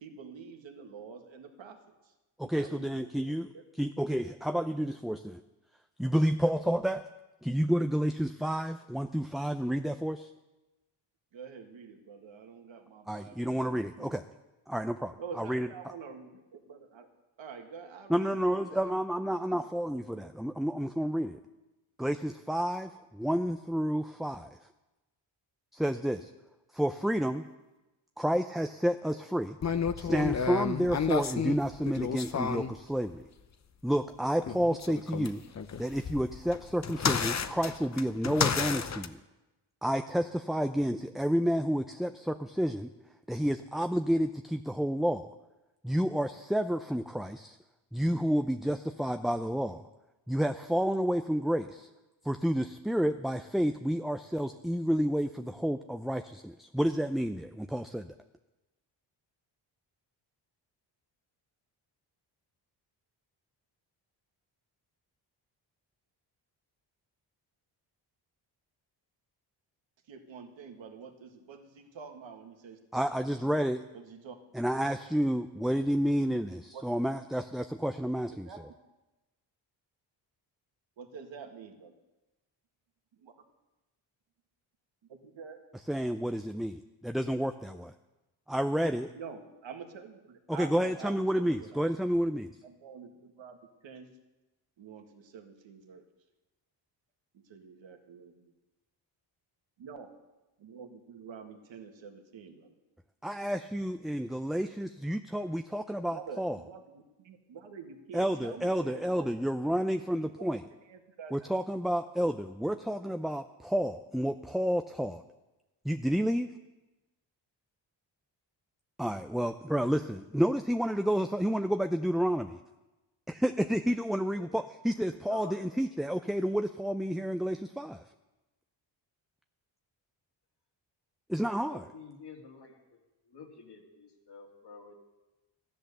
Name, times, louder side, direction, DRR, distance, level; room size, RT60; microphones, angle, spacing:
voice 1, 0.0-2.1 2.4-3.0 3.5-3.6 11.3-14.2 15.2-17.1 17.4-18.9 19.3-20.3 70.1-73.2 73.9-74.6 76.7-76.8 77.1-77.2 78.5-78.6 81.0-81.9 83.1-83.3 85.1-85.6 89.1-91.9 92.6-94.1 94.8-96.1 97.3-98.5 99.8-100.1 100.6-102.8 106.1-109.3 109.6-109.8 110.1-111.5, right 6 dB, 70° right, 5 dB, 1.9 m, -47 dB
voice 2, 2.4-3.5 3.8-5.4 6.0-7.1 7.4-10.3 13.1-14.2 14.7-15.7 18.1-21.4 22.0-24.5 25.7-26.3 26.7-27.4 28.2-29.6 30.0-33.2 33.8-35.4 35.8-39.2 39.8-42.9 43.3-45.3 45.8-47.6 47.9-49.8 50.3-51.9 52.2-58.1 72.9-73.8 74.5-78.5 85.9-87.9 88.5-89.1 90.5-92.5 103.2-106.6 108.1-110.6 111.3-115.2 115.8-116.5 119.0-122.6 123.3-128.0 131.3-131.9, equal, ahead, 7 dB, 0.5 m, -30 dB
sound 1, 29.6-32.7 34.4-39.1, left 6 dB, 35° left, 0.8 m, -32 dB
voice 3, 125.0-125.7 131.5-132.8 133.3-134.9, left 5 dB, 55° left, 3 dB, 2.7 m, -49 dB
13.5 x 10.5 x 6.8 m, 1.1 s
cardioid pair, 60°, 47 cm